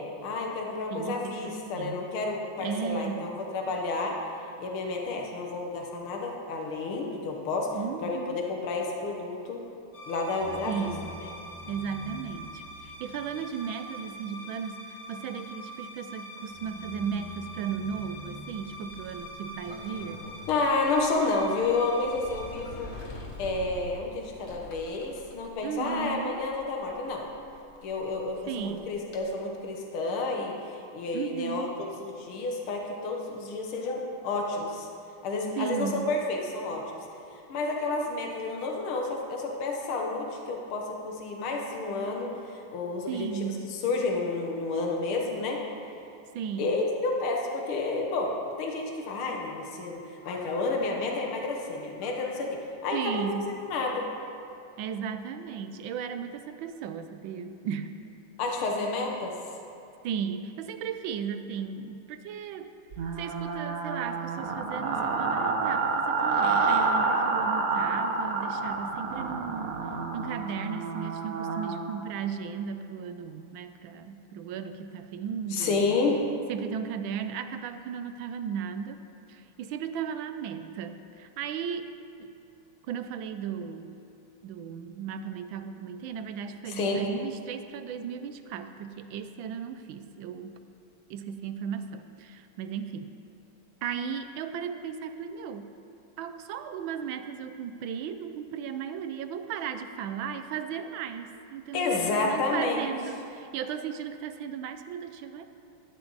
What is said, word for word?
Ah, eu quero comprar uma coisa à Isso, vista, né? Não quero parcelar, então eu é. vou trabalhar e a minha meta é essa, não vou gastar nada além do que eu posso para eu Uhum. poder comprar esse produto lá da, da vista, Sim, né? exatamente. E falando de metas, assim, de planos, você é daquele tipo de pessoa que costuma fazer metas para ano novo, assim, tipo pro ano que vai vir? Ah, não sou não, viu? Eu mesmo assim, eu vivo é, um dia de cada vez, não penso, ah, Uhum. amanhã eu vou dar marca, não. Eu, eu, eu, sou muito, Sim. cris- eu sou muito cristã e, e, e né, oro Uhum. todos os dias para que todos os dias sejam ótimos. Às vezes, às vezes não são Sim. perfeitos, são ótimos. Mas aquelas metas de ano novo, não. Eu só, eu só peço saúde, que eu possa conseguir mais um ano, os objetivos que Sim. surgem no, no ano mesmo, né? E é Sim. isso que eu peço, porque, bom, tem gente que vai, ai, não, esse vai entrar o ano, minha meta é emagrecer, minha meta é não sei o quê. Aí acaba não Sim. fazendo nada. Exatamente. Eu era muito essa pessoa, sabia? Há de fazer metas? Sim, eu sempre fiz, assim, porque você escuta, sei lá, as pessoas fazendo, você fala, ah, tá, vou fazer também. Aí eu lembro que eu anotava, eu deixava sempre num, num caderno, assim, eu tinha o costume de comprar agenda pro ano, né, pra, pro ano que tá vindo. Sempre Sim. ter um caderno, acabava que eu não anotava nada e sempre tava lá a meta. Aí, quando eu falei do, do mapa mental que eu comentei, na verdade foi de dois mil e vinte e três Sim. para dois mil e vinte e quatro, porque esse ano eu não fiz, eu esqueci a informação. Mas enfim. Aí eu parei pra pensar e falei, meu, al- só algumas metas eu cumpri, não cumpri a maioria, eu vou parar de falar e fazer mais. Então eu vou Exatamente. fazendo. E eu tô sentindo que tá sendo mais produtiva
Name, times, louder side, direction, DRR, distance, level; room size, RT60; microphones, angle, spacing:
voice 1, 0.2-4.2 4.6-7.7 8.0-9.7 10.1-10.9 20.5-27.3 27.8-34.9 35.2-36.8 37.5-45.6 46.6-48.3 48.6-53.3 53.6-54.0 58.4-59.4 75.5-76.2 86.7-87.0 101.7-102.9, left 3 dB, 80° left, 0 dB, 2.0 m, -30 dB
voice 2, 0.9-2.1 2.6-3.3 7.7-8.4 10.7-11.1 11.7-20.3 25.6-26.5 28.5-28.9 31.1-31.7 35.6-36.1 43.1-43.7 46.3-46.8 52.9-53.5 54.8-57.9 60.0-62.7 63.2-75.9 76.5-79.0 79.3-81.9 82.2-82.3 82.9-84.0 84.4-90.6 91.1-93.1 93.8-95.7 96.2-105.5, right 7 dB, 75° right, 9 dB, 1.3 m, -36 dB
sound 1, 9.9-23.6, equal, 60° left, 2.4 m, -43 dB
Sliding door, 18.6-29.2, left 2 dB, 40° left, 1.2 m, -46 dB
sound 2, 62.9-71.8, right 4 dB, 55° right, 1.1 m, -28 dB
13.0 x 10.0 x 4.0 m, 2.6 s
omnidirectional pair, 2.3 m